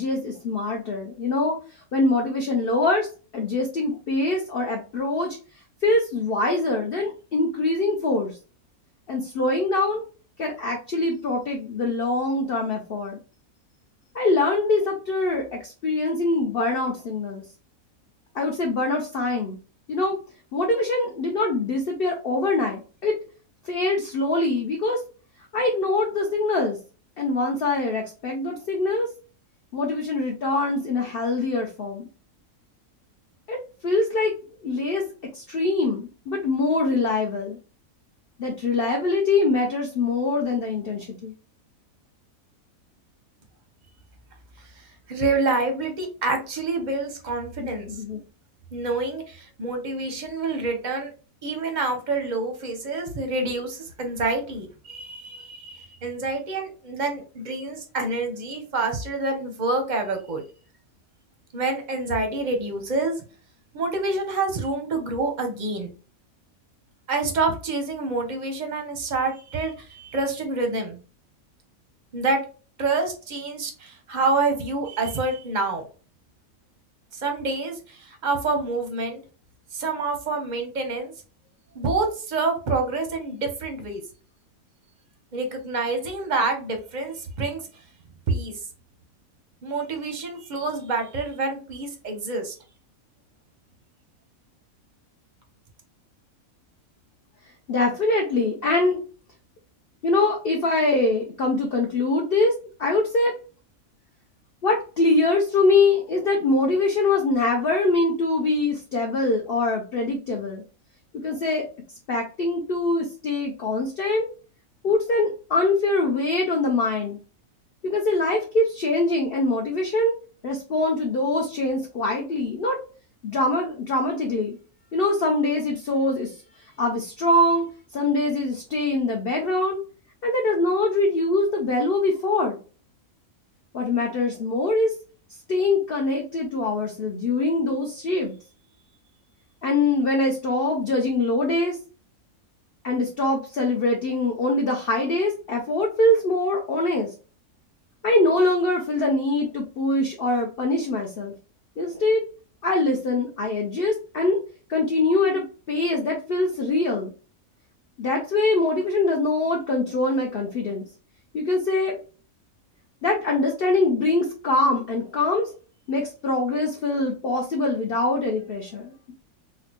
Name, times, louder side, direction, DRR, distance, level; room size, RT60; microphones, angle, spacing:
voice 1, 0.0-1.6 1.9-3.1 3.3-5.4 5.8-8.3 9.1-10.0 10.4-13.2 14.1-17.4 18.3-19.6 19.9-20.2 20.5-23.2 23.6-25.0 25.5-26.8 27.2-29.1 29.7-32.1 33.5-33.6 33.8-34.3 34.6-35.0 35.3-37.6 38.4-41.3 47.9-48.2 97.7-99.0 100.0-103.4 104.6-110.6 111.2-111.6 112.1-114.3 114.8-117.2 117.8-120.1 120.4-122.8 123.2-124.5 124.9-126.4 126.8-127.7 127.9-129.8 130.2-132.6 133.7-134.9 135.5-138.3 139.6-141.8 142.8-147.1 148.0-151.3 151.8-152.3 152.6-154.4 154.7-157.1 158.0-160.8 161.3-162.0 163.0-165.5 165.9-169.1, left 2 dB, 55° left, 1 dB, 0.6 m, -23 dB
voice 2, 45.1-47.9 48.7-51.1 51.4-60.4 61.5-63.2 63.7-65.9 67.1-71.0 72.1-72.4 72.8-75.9 77.1-79.2 79.7-81.1 81.7-84.0 85.3-87.7 88.3-88.5 89.6-92.6, right 3 dB, 40° right, 5 dB, 0.7 m, -27 dB
3.8 x 2.2 x 2.8 m, 0.36 s
omnidirectional pair, 1.5 m